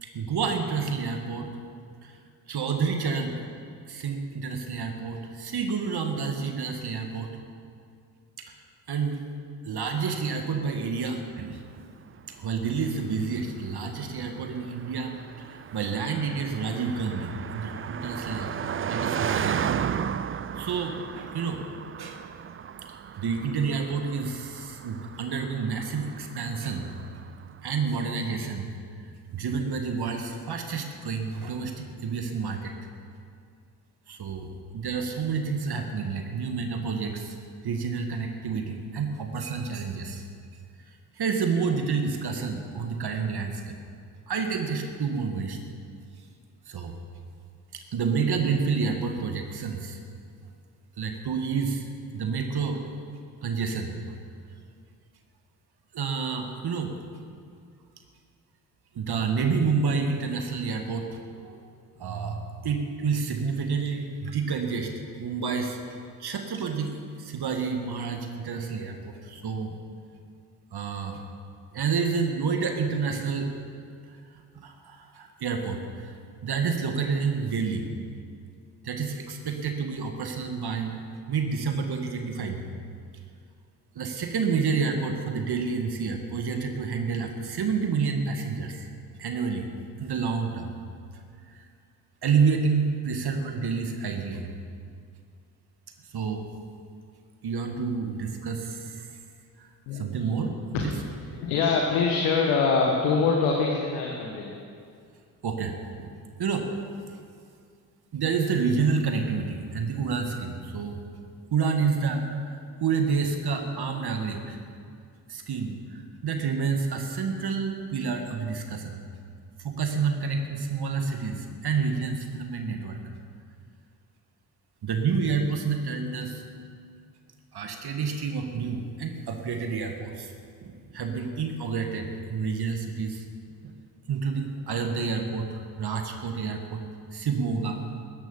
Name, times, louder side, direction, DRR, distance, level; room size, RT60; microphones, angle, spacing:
voice 1, 0.0-1.5 2.0-2.2 2.5-3.3 3.9-7.3 8.5-8.6 8.9-9.2 9.6-11.6 12.4-19.8 20.6-21.6 22.0-22.3 22.9-26.9 27.6-28.7 28.9-29.0 29.3-32.7 34.1-37.4 37.6-40.2 41.2-43.7 44.3-45.6 46.7-47.0 47.7-50.0 51.0-51.9 52.1-52.9 53.4-53.9 55.9-57.0 59.0-61.7 62.0-64.9 65.2-65.8 66.2-69.8 70.7-71.2 71.7-73.5 74.6-76.2 76.4-77.9 78.8-81.0 81.3-82.6 84.0-88.9 89.2-89.7 90.0-90.7 91.5-91.6 92.2-94.5 96.1-96.5 97.4-99.1 99.6-99.7 99.9-100.9 105.4-106.1 106.4-106.7 108.1-111.0 111.5-114.6 115.3-119.0 119.6-123.0 124.8-126.5 127.5-130.3 130.6-133.2 133.6-133.7 134.1-136.8 137.1-137.8, right 5 dB, 50° right, 4 dB, 1.9 m, -29 dB
Car passing by, 11.2-27.7, right 8 dB, 25° right, 0.5 m, -35 dB
voice 2, 99.9-100.8 101.3-104.6, left 4 dB, 75° left, 0 dB, 1.8 m, -25 dB
17.0 x 14.0 x 5.6 m, 2.3 s
hypercardioid pair, 40°, 48 cm